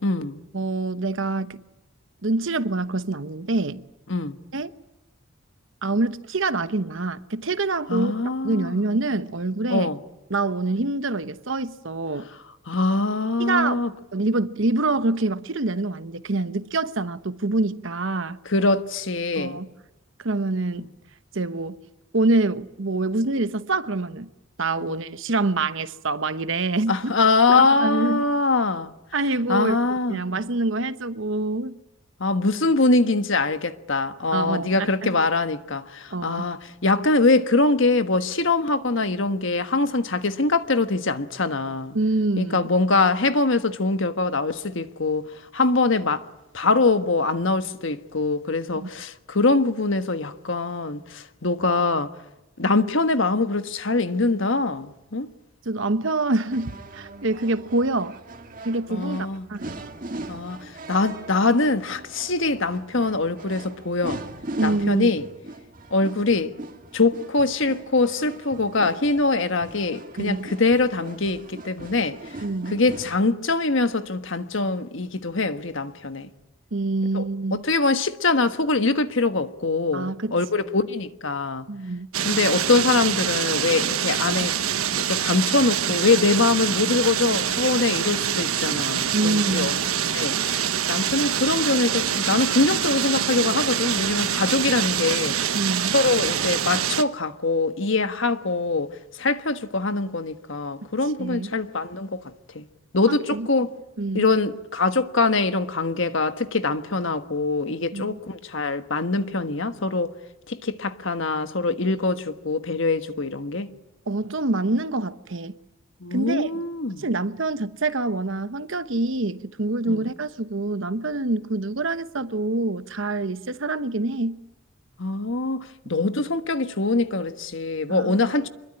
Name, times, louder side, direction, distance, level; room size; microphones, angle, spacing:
voice 1, 0.0-0.4 4.1-4.4 7.9-8.8 9.7-10.0 12.7-13.9 18.4-19.6 20.7-20.9 24.8-25.0 26.9-28.9 29.5-30.2 32.2-42.0 42.4-45.3 45.5-46.3 46.5-52.1 52.6-55.3 58.9-59.5 60.3-64.2 64.6-65.2 65.9-66.5 66.9-72.2 72.7-76.3 77.1-77.2 77.6-81.7 82.2-84.5 85.0-89.7 90.1-90.6 90.9-95.4 95.9-102.2 102.5-102.7 102.9-103.7 104.1-110.1 110.5-113.7 116.0-117.0 119.9-120.0 125.0-128.5, left 3 dB, 60° left, 1.4 m, -23 dB
voice 2, 0.5-1.6 2.2-3.9 4.5-4.7 5.8-8.1 8.4-9.9 10.3-12.3 13.4-13.8 14.1-18.4 19.4-19.7 20.2-20.9 21.3-21.8 22.1-24.3 24.6-27.1 27.5-28.2 29.1-29.8 30.1-31.8 34.3-35.1 36.1-36.5 41.9-42.6 48.7-48.9 55.6-58.2 58.6-59.7 64.6-65.1 70.2-70.4 72.4-72.8 76.7-77.6 79.9-80.3 81.7-82.1 89.1-89.7 95.5-95.9 101.2-101.5 103.1-103.5 104.0-104.3 107.9-108.2 114.1-115.6 116.1-116.6 117.0-124.4 127.9-128.1, right 2 dB, 65° right, 1.0 m, -26 dB
sound 1, 56.5-73.1, right 2 dB, 40° right, 2.1 m, -40 dB
sound 2, 82.1-97.0, right 9 dB, 80° right, 1.2 m, -25 dB
25.5 x 22.5 x 9.9 m
head